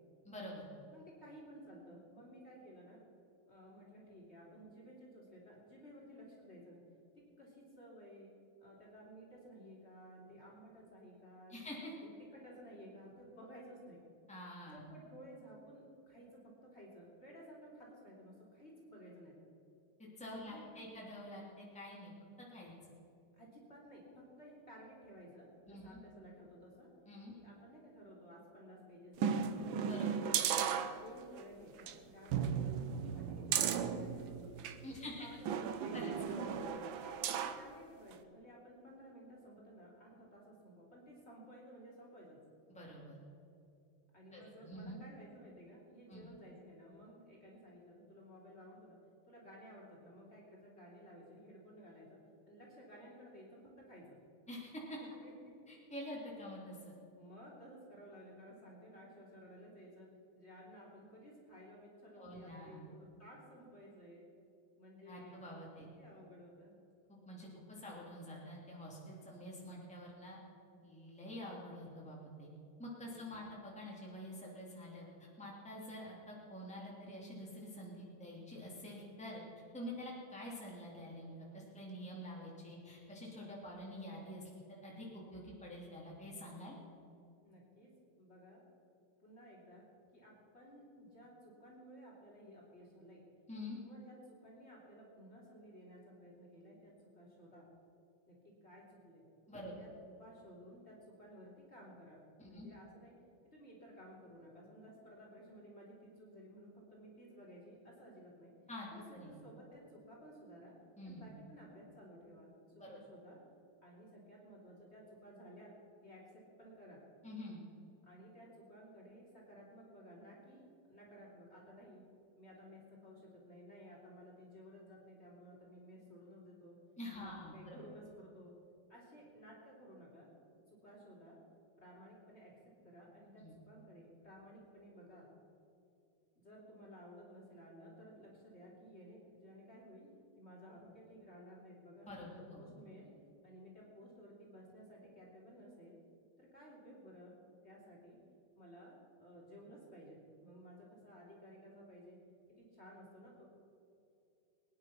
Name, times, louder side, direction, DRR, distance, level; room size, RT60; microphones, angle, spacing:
voice 1, 0.2-0.6 11.5-11.9 14.3-14.8 20.0-22.1 22.5-22.7 25.7-26.0 27.1-27.4 29.8-30.2 34.8-35.3 35.9-36.7 42.7-43.2 44.3-45.0 46.1-46.3 54.5-55.0 55.7-56.9 62.2-62.9 65.1-65.9 67.1-70.4 70.8-72.5 72.8-75.0 75.4-79.4 79.7-86.8 93.5-93.8 99.5-99.8 102.4-102.7 108.7-109.3 111.0-111.3 112.8-113.0 117.2-117.6 127.0-127.8 133.4-133.6 142.0-142.6, left 1 dB, 5° left, -4 dB, 3.1 m, -47 dB
voice 2, 0.9-3.0 3.5-6.8 7.1-8.3 8.6-11.6 12.0-14.0 14.7-19.4 20.3-20.9 23.4-26.9 27.3-29.8 30.7-34.5 34.9-36.1 37.2-42.4 44.1-49.0 49.3-52.2 52.5-54.2 55.2-55.5 57.2-60.1 60.3-64.3 64.8-65.4 66.0-66.7 73.1-73.4 87.4-87.9 88.2-88.6 89.2-89.9 90.1-93.2 93.8-97.7 98.3-99.3 99.6-99.9 100.2-103.1 103.5-108.5 108.9-110.8 111.0-113.4 113.8-115.7 116.0-117.0 118.0-122.0 122.3-126.8 127.1-128.5 128.9-130.3 130.7-131.4 131.8-132.6 132.8-135.3 136.3-140.1 140.4-143.1 143.4-146.0 146.4-147.3 147.6-148.2 148.5-152.2 152.6-153.4, equal, 30° left, -4 dB, 3.4 m, -56 dB
sound 1, 29.2-31.4 31.8-31.9 32.3-34.8 35.5-37.7 38.1-38.2, right 8 dB, 70° right, 1.5 m, -36 dB
22.5 x 10.0 x 5.9 m, 2.7 s
omnidirectional pair, 2.3 m